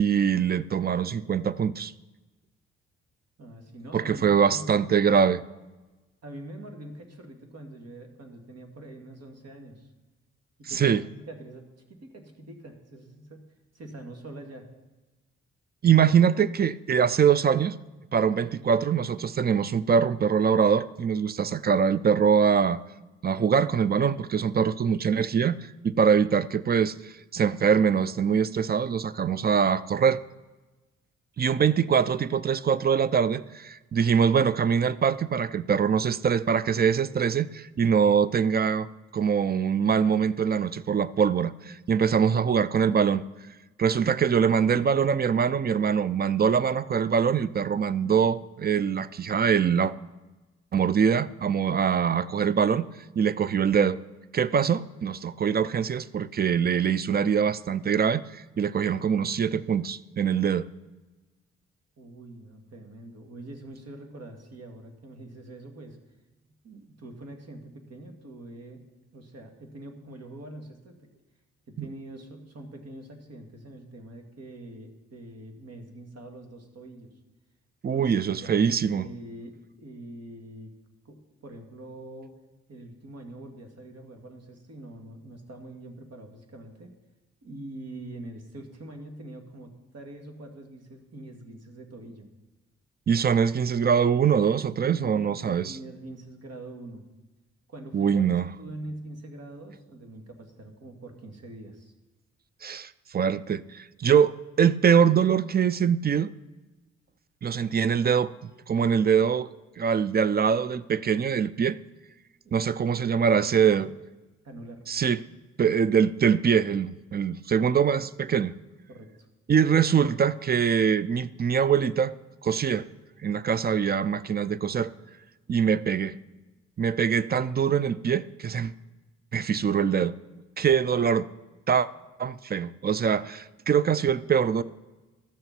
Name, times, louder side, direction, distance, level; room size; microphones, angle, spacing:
voice 1, 0.0-1.9 3.9-5.4 10.7-11.0 15.8-17.8 18.1-22.8 23.2-30.2 31.4-38.9 39.1-43.2 43.8-49.9 50.7-52.9 53.2-54.0 54.3-60.7 71.8-71.9 77.8-79.1 93.1-95.8 97.9-98.5 102.6-106.3 107.4-109.5 109.8-111.8 112.5-113.9 114.9-115.2 115.6-118.5 119.5-122.1 122.4-122.9 123.2-124.9 125.5-126.2 126.8-128.7 129.3-130.1 130.6-131.3 131.7-131.9 132.2-134.6, right 7 dB, 30° right, 0.5 m, -23 dB
voice 2, 3.4-4.7 6.2-9.9 10.6-13.5 13.7-14.7 62.0-66.0 66.6-68.8 69.1-71.1 71.7-77.1 77.9-80.7 81.0-82.3 82.7-86.9 87.4-92.3 94.8-97.0 97.7-101.9 112.4-112.6 113.3-113.9 114.4-114.8 118.9-119.3, right 1 dB, 55° right, 2.0 m, -44 dB
12.5 x 6.9 x 5.9 m
hypercardioid pair, 50°, 31 cm